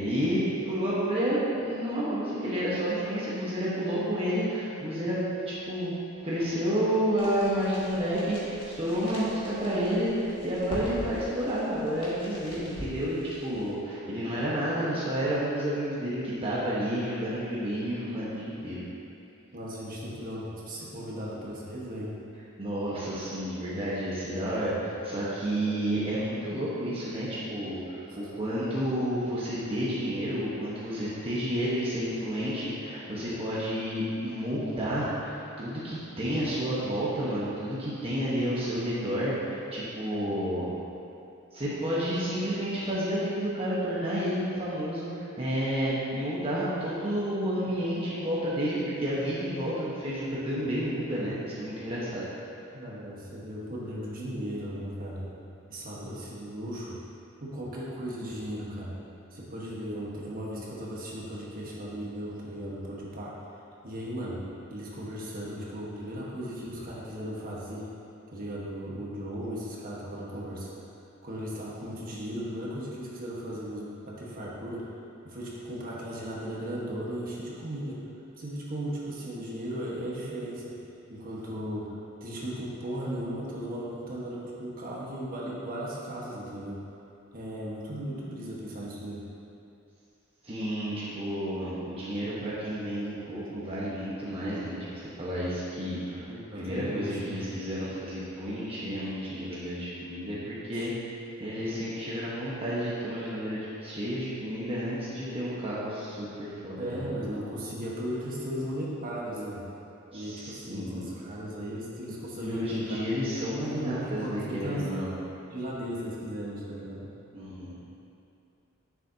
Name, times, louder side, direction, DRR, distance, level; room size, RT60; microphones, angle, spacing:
voice 1, 0.0-5.2 5.7-5.9 6.2-18.8 22.6-40.7 41.5-45.1 45.4-52.3 90.4-100.9 101.4-107.0 110.1-111.1 112.4-115.1 117.3-117.8, equal, 30° right, -9 dB, 1.2 m, -30 dB
sound 1, 7.2-13.7, equal, 25° left, 1.9 m, -43 dB
voice 2, 19.5-22.2 28.1-28.2 52.7-55.3 55.7-57.0 57.4-58.9 59.3-63.3 63.8-64.4 64.7-67.8 68.3-70.7 71.2-74.8 75.2-78.0 78.4-80.7 81.1-86.8 87.3-89.2 96.3-97.5 100.7-100.9 106.8-109.6 110.1-113.0 113.6-114.9 115.5-117.1, equal, 45° right, -5 dB, 1.4 m, -36 dB
9.9 x 7.4 x 2.9 m, 2.7 s
head